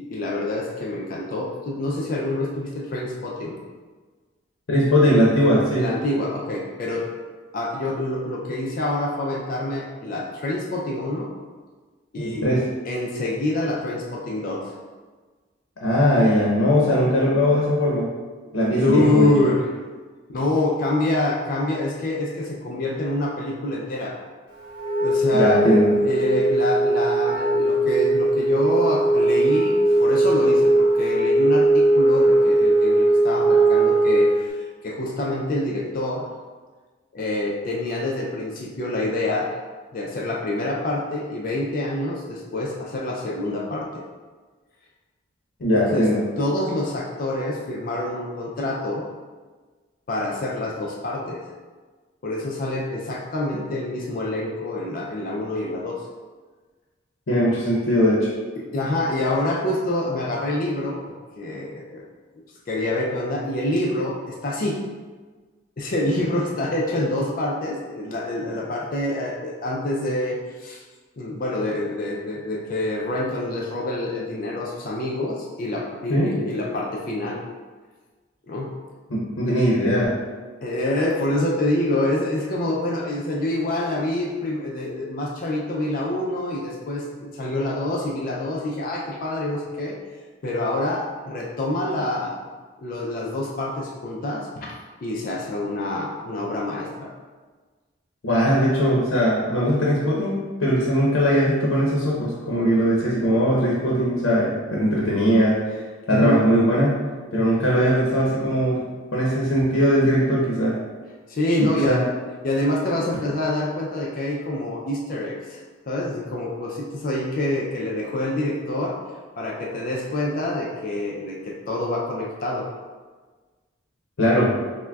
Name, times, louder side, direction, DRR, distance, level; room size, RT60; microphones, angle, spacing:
voice 1, 0.0-3.6 5.8-7.1 7.5-11.3 12.1-12.5 12.8-14.7 18.7-19.6 20.3-24.2 25.0-36.3 37.1-39.5 39.9-44.0 45.6-46.1 46.4-49.1 50.1-51.4 52.2-56.0 58.5-61.0 61.4-62.0 62.7-64.8 65.8-70.8 71.2-77.4 78.5-78.7 80.6-90.0 90.4-92.3 92.8-97.1 106.1-106.4 111.3-112.0 112.4-115.6 115.9-119.0 119.4-122.7, left 1 dB, 45° left, -2 dB, 0.4 m, -26 dB
voice 2, 4.7-5.9 12.4-12.7 15.8-18.1 18.5-19.3 25.3-25.9 45.6-46.2 57.3-58.3 76.1-76.3 79.1-80.2 98.2-105.8 106.1-106.9 107.3-108.8 109.1-110.8 111.6-112.0 124.2-124.5, equal, 90° left, -5 dB, 0.7 m, -20 dB
Wind instrument woodwind instrument, 24.7-34.5, right 2 dB, 25° left, 0.9 m, -19 dB
5.7 x 2.1 x 2.3 m, 1.4 s
head